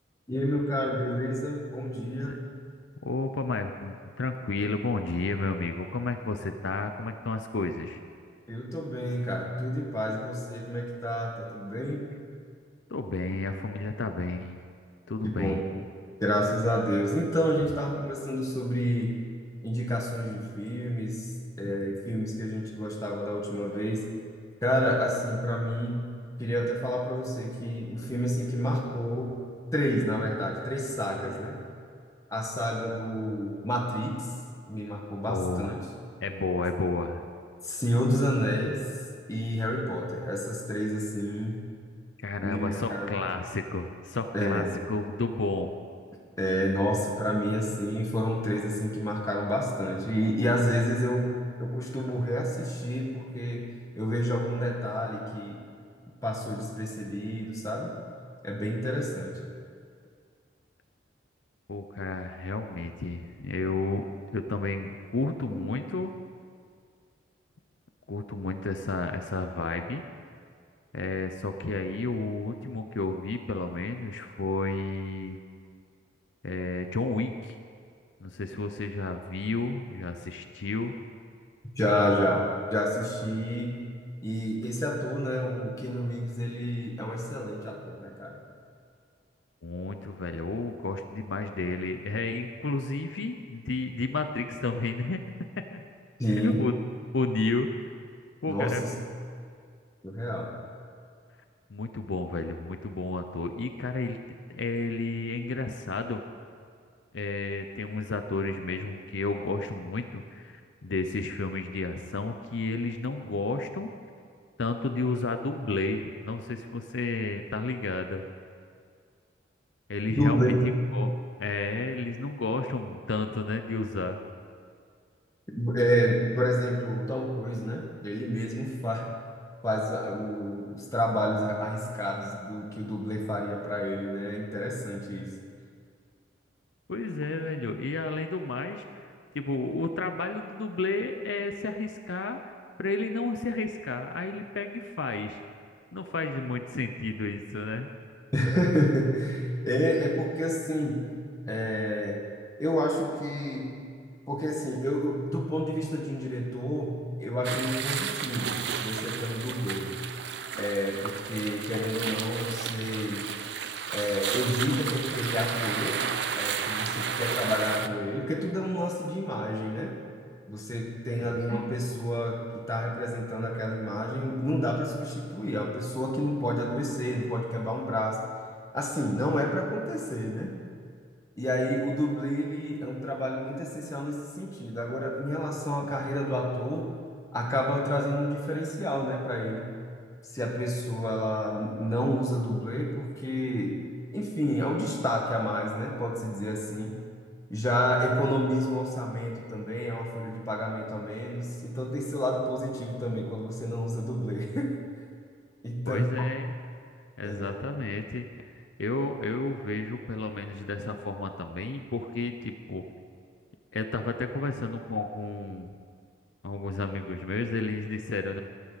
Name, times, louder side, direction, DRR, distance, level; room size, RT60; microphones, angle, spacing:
voice 1, 0.3-2.4 8.5-12.1 15.2-15.7 16.2-19.1 19.6-21.3 21.6-24.0 24.6-26.0 26.4-29.3 29.7-31.6 32.3-34.2 34.7-35.8 37.6-38.8 39.3-41.6 42.4-43.2 44.3-44.7 46.4-53.7 53.9-55.6 56.2-57.9 58.4-59.4 65.5-65.6 81.8-83.8 84.2-88.4 96.2-96.6 98.5-98.9 100.0-100.5 120.1-120.7 125.5-129.1 129.6-135.3 148.3-151.1 151.5-152.2 152.6-153.7 154.3-159.9 160.6-163.2 163.9-166.0 166.4-170.0 170.5-178.2 178.7-180.6 181.4-186.9 187.3-189.7 190.3-193.7 194.1-197.0 197.5-204.8 205.6-206.1 207.2-207.7, equal, 15° left, 0 dB, 1.6 m, -29 dB
voice 2, 3.0-8.0 12.9-14.6 15.1-15.6 35.3-35.7 36.2-37.2 42.2-45.7 61.7-66.2 68.1-70.0 70.9-75.4 76.4-77.5 78.2-80.9 89.6-95.3 95.6-95.8 96.3-96.7 97.1-97.7 98.4-99.0 101.7-106.2 107.1-113.9 114.6-118.2 119.9-121.1 121.4-124.2 136.9-142.4 142.8-145.4 145.9-147.9 171.2-171.4 205.9-206.5 207.2-208.5 208.8-212.9 213.7-215.7 216.4-218.4, left 3 dB, 75° left, 7 dB, 0.6 m, -32 dB
sound 1, 157.4-167.9, right 7 dB, 60° right, 0.5 m, -33 dB
13.5 x 13.0 x 4.1 m, 2.2 s
head